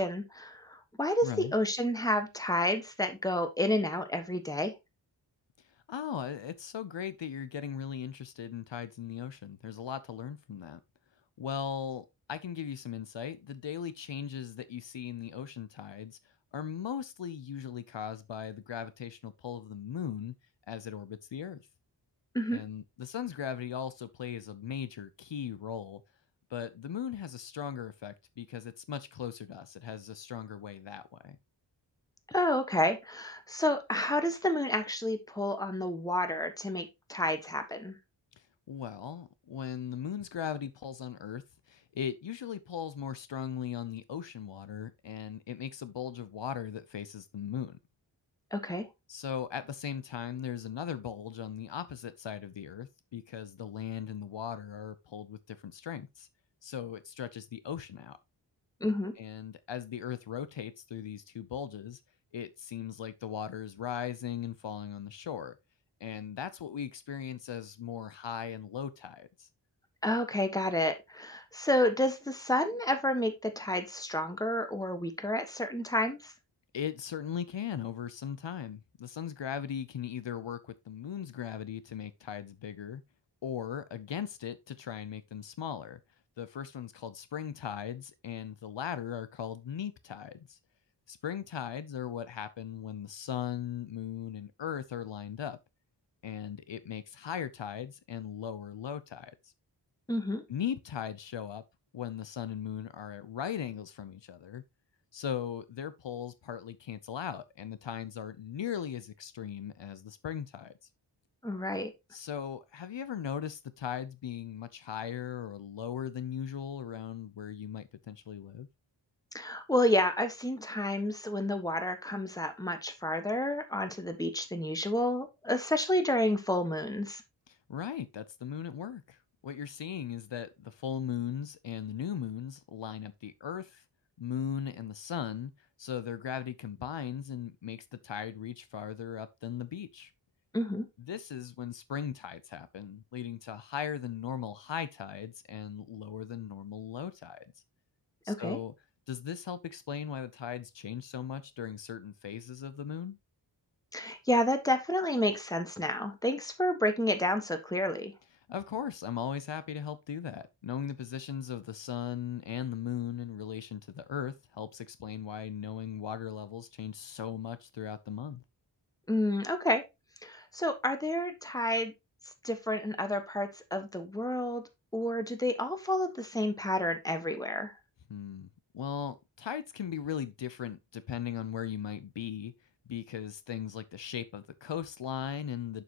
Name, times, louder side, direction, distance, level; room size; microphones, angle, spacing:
voice 1, 0.0-4.7 22.3-22.6 32.3-38.0 48.5-48.9 58.8-59.1 70.0-76.3 100.1-100.4 111.4-111.9 119.3-127.2 140.5-140.8 148.3-148.6 153.9-158.1 169.1-169.8 170.2-171.9 172.4-174.6 174.9-177.7, left 1 dB, 10° left, 1.2 m, -30 dB
voice 2, 1.2-1.5 5.9-10.8 11.4-16.2 16.5-20.3 20.7-21.6 22.5-26.0 26.5-31.4 38.7-41.4 41.7-47.8 49.1-56.3 56.6-58.2 59.2-62.0 62.3-65.6 66.0-69.5 76.7-83.0 83.4-86.0 86.4-90.6 91.1-95.6 96.2-99.5 100.5-101.6 101.9-104.6 105.1-110.7 112.1-118.7 127.7-129.2 129.4-133.8 134.2-135.5 135.8-140.1 141.1-147.4 148.2-148.7 149.1-153.2 158.5-168.4 178.1-182.5 182.9-185.8, left 9 dB, 70° left, 0.7 m, -38 dB
6.9 x 6.7 x 2.9 m
wide cardioid pair, 75°, 45 cm